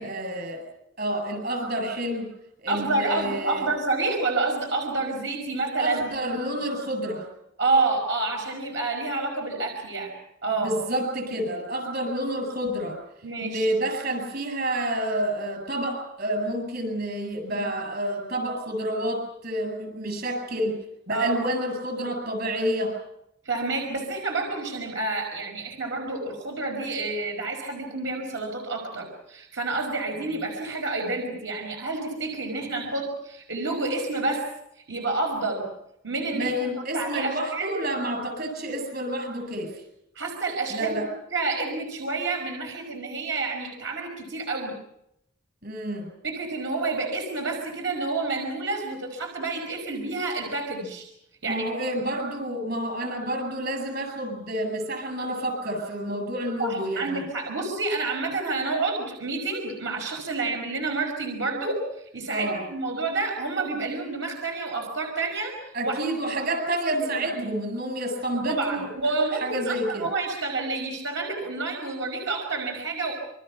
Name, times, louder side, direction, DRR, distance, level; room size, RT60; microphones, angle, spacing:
voice 1, 0.0-3.7 5.8-7.3 10.6-13.0 13.4-23.0 36.3-39.8 40.7-41.1 45.6-46.1 51.4-57.3 62.3-62.7 65.7-68.9 69.3-70.1, right 1 dB, 50° right, 6 dB, 7.8 m, -29 dB
voice 2, 2.7-6.6 7.6-10.1 10.4-10.7 13.2-13.7 17.6-17.7 21.1-21.5 23.5-34.4 34.9-35.7 36.0-37.7 40.2-41.1 41.3-44.7 46.2-51.1 51.4-51.7 56.6-65.6 65.8-65.9 66.9-67.3 68.4-73.1, right 3 dB, 75° right, 1 dB, 5.3 m, -29 dB
28.5 x 24.0 x 5.9 m, 0.81 s
head